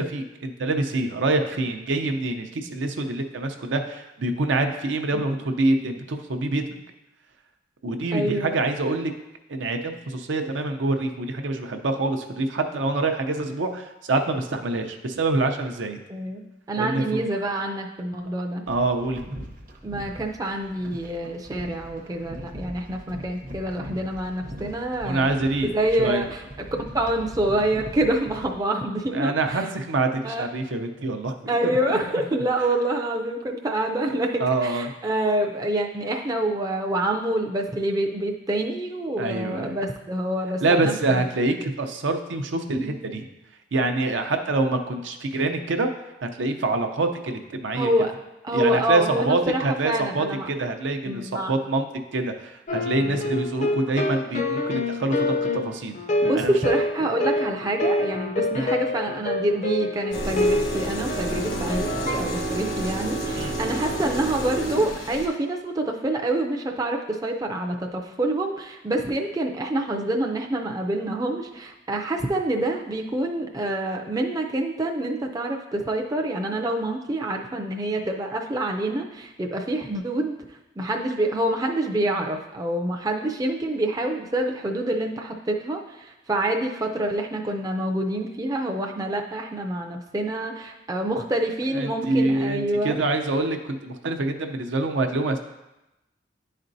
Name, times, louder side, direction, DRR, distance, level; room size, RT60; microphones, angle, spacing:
voice 1, 0.0-6.6 7.8-9.1 9.5-16.0 16.8-17.2 18.7-19.2 25.0-25.7 26.0-26.2 29.1-31.5 34.1-34.2 34.4-34.9 39.2-39.8 40.6-43.3 43.7-45.9 46.2-47.9 48.5-55.9 56.3-56.5 63.3-63.6 91.7-95.4, right 2 dB, 80° right, 5 dB, 0.6 m, -25 dB
voice 2, 8.1-8.6 16.1-18.7 19.8-25.3 25.6-26.4 26.9-29.6 30.2-30.5 31.5-41.2 42.7-42.9 47.7-48.1 48.4-50.5 51.0-51.5 56.2-93.0, right 1 dB, 20° right, 1 dB, 0.4 m, -27 dB
sound 1, 18.7-28.5, equal, 45° right, 0.8 m, -41 dB
sound 2, 52.7-62.2, left 2 dB, 40° left, 0.5 m, -27 dB
sound 3, 60.1-65.3, right 1 dB, 75° left, 1.1 m, -29 dB
10.5 x 4.3 x 2.6 m, 0.96 s
head